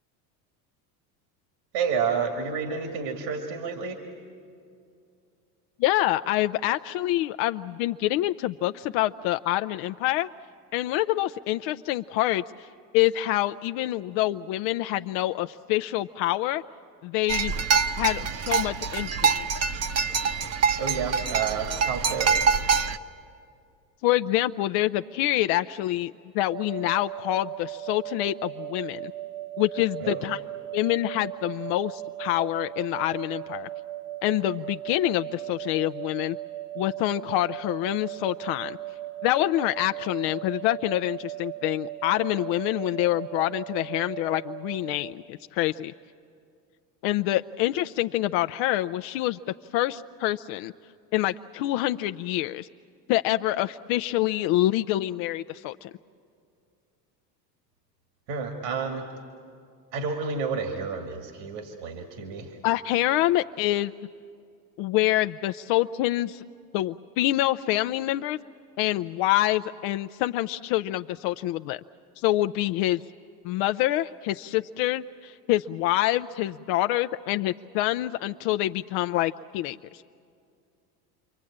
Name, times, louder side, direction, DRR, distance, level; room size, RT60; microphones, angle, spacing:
voice 1, 1.7-4.0 20.8-22.4 30.0-30.3 58.3-59.0 59.9-62.6, right 5 dB, 75° right, 4 dB, 2.2 m, -30 dB
voice 2, 5.8-10.3 10.7-12.7 12.9-16.6 17.0-17.5 18.0-19.5 24.0-29.1 29.6-30.4 30.7-33.7 34.2-36.4 36.8-38.8 39.2-45.9 47.0-49.4 49.7-50.7 51.1-52.7 53.1-55.9 62.6-63.9 64.8-66.4 66.7-68.4 68.8-71.8 72.2-73.0 73.4-80.0, left 15 dB, 60° left, 10 dB, 0.6 m, -26 dB
sound 1, 17.3-23.0, right 5 dB, 30° right, 0.8 m, -25 dB
sound 2, 26.5-45.1, right 14 dB, 60° right, 1.4 m, -38 dB
28.5 x 23.5 x 8.6 m, 2.4 s
hypercardioid pair, 90°, 50 cm